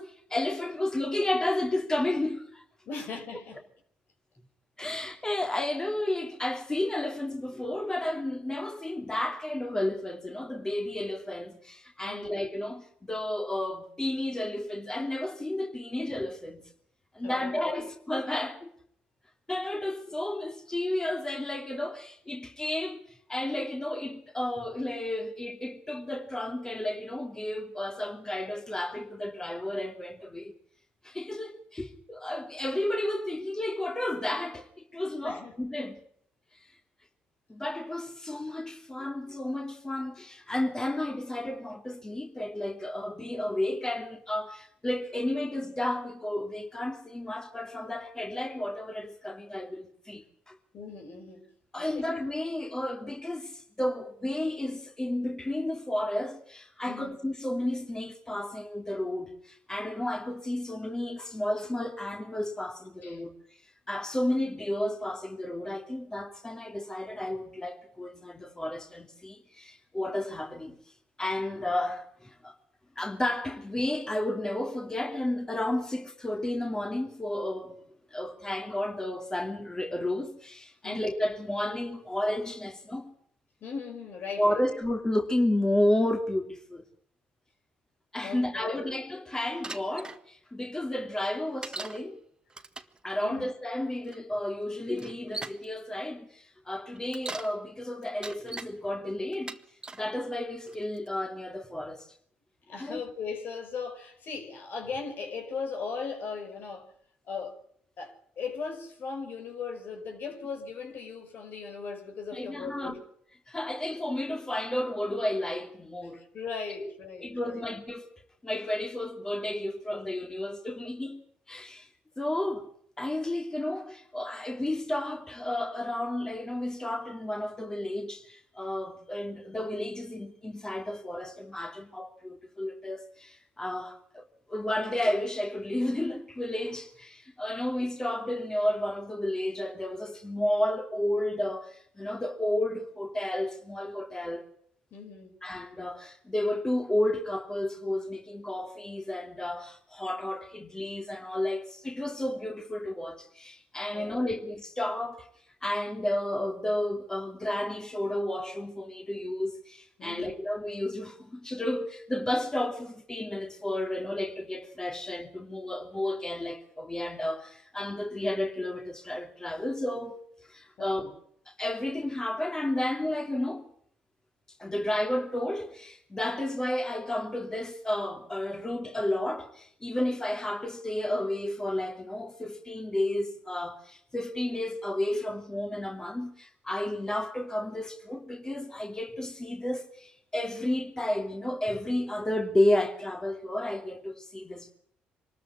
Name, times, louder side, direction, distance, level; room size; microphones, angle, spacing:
voice 1, 0.0-2.6 4.8-16.7 17.1-18.7 19.5-30.5 31.0-36.0 36.5-36.8 37.5-50.6 51.7-70.9 71.2-72.6 73.0-77.8 78.1-83.1 84.4-86.8 88.1-92.2 93.0-99.5 100.0-102.1 102.8-103.0 112.3-112.9 113.5-116.2 116.8-116.9 117.2-118.1 118.4-121.2 121.5-121.9 122.2-144.5 145.4-155.3 155.6-170.2 170.5-171.1 171.5-173.7 174.6-194.7, left 1 dB, 20° left, 2.8 m, -32 dB
voice 2, 2.9-3.6 12.0-12.5 17.2-17.9 35.2-35.5 50.7-51.4 51.8-52.1 56.9-57.2 63.0-63.2 80.8-81.0 83.6-84.6 88.2-88.9 93.2-93.5 102.7-106.9 107.3-107.6 108.0-113.0 116.3-117.7 144.9-145.3 153.9-154.4 160.0-160.4 170.8-171.1, left 5 dB, 60° left, 5.8 m, -38 dB
Bicycle, 89.6-90.2 91.6-92.0 92.5-93.0 94.1-94.2 95.0-95.6 96.9-97.5 98.0-98.7 99.3-100.1 100.7-101.1, right 3 dB, 25° right, 1.7 m, -39 dB
24.5 x 13.0 x 10.0 m
supercardioid pair, 65°, 4 cm